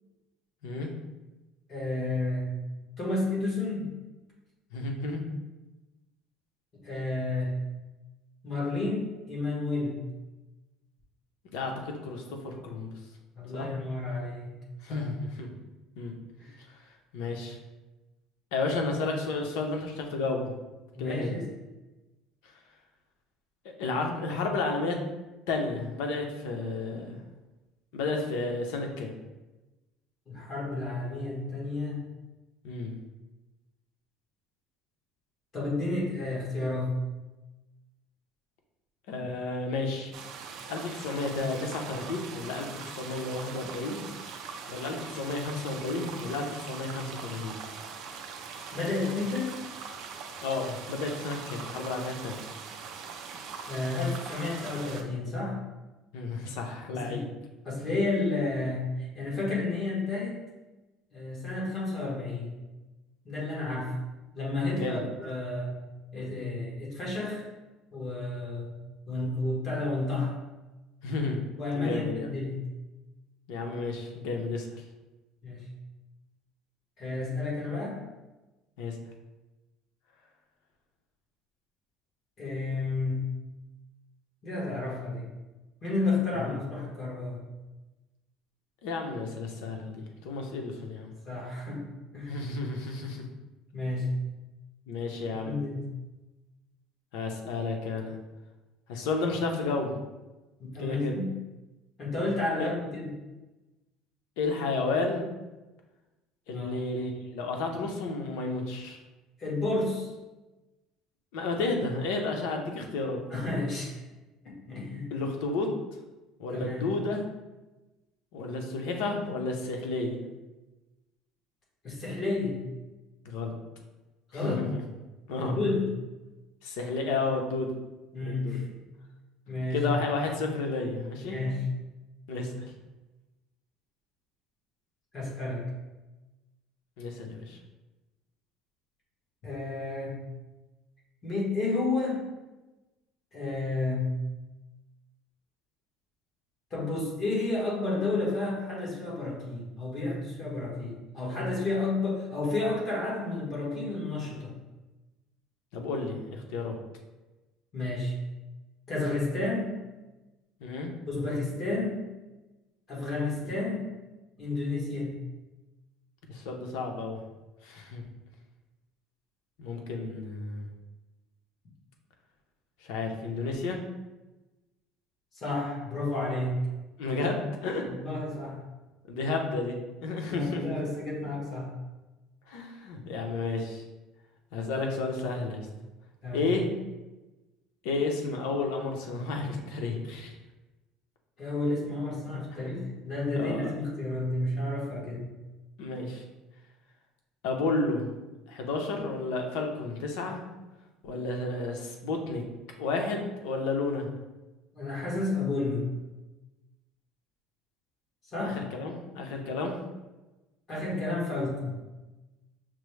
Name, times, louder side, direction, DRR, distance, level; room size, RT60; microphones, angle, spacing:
voice 1, 1.7-2.5 3.0-3.9 6.8-7.6 8.4-10.0 13.3-14.5 14.9-15.1 16.4-16.6 20.9-21.5 30.3-32.0 35.5-37.0 48.7-49.6 53.7-55.6 56.9-57.2 57.6-60.4 61.1-62.5 63.2-64.0 64.3-65.7 66.1-67.5 67.9-68.7 69.1-70.3 71.6-72.6 75.4-75.6 77.0-78.0 82.4-83.2 84.4-85.3 85.8-87.4 91.2-91.8 92.1-92.4 93.7-94.1 95.4-95.9 100.6-101.4 102.0-103.1 106.5-106.8 109.4-110.1 113.3-113.9 114.4-115.1 116.5-116.8 121.8-122.6 124.3-124.7 125.4-125.9 128.1-128.6 129.5-129.8 131.2-131.6 135.1-135.7 139.4-140.2 141.2-142.2 143.3-144.1 146.7-154.5 157.7-158.2 158.9-159.8 161.1-162.1 162.9-163.8 164.4-165.2 175.3-176.6 177.9-178.6 180.3-181.7 186.2-186.5 191.4-195.3 204.7-205.9 208.3-208.6 210.7-211.7, left 2 dB, 30° left, -4 dB, 1.1 m, -31 dB
voice 2, 4.7-5.2 11.5-12.9 13.5-13.7 14.8-15.5 16.0-16.1 16.7-16.8 17.1-17.6 18.5-20.5 21.0-21.3 23.6-25.0 25.5-27.2 27.9-29.1 32.6-32.9 39.1-40.1 40.7-44.0 44.7-47.6 50.4-52.4 56.1-57.3 64.7-65.0 71.0-71.4 71.7-72.4 73.5-74.7 78.8-79.0 86.3-86.6 88.8-91.1 92.3-93.2 94.9-95.5 97.1-98.2 98.9-100.0 100.8-101.2 102.6-102.7 104.4-105.3 106.5-109.0 111.3-113.2 115.1-115.7 116.4-117.3 118.3-120.2 123.2-123.6 124.3-124.8 125.3-125.6 126.6-127.7 128.2-128.6 129.7-131.4 132.3-132.6 137.0-137.6 155.7-156.8 160.6-160.9 163.4-163.6 166.3-167.2 167.6-168.0 169.6-170.7 172.8-173.8 177.0-177.8 179.1-180.6 182.5-183.8 184.5-185.7 186.3-186.7 187.8-190.3 193.3-193.7 195.8-196.2 197.4-198.1 198.5-200.4 201.0-202.4 202.8-204.1 208.7-209.8, left 3 dB, 85° left, 3 dB, 0.7 m, -32 dB
sound 1, 40.1-55.0, right 5 dB, 50° right, 0.4 m, -42 dB
5.8 x 2.0 x 3.2 m, 1.1 s
cardioid pair, 175°, 0 cm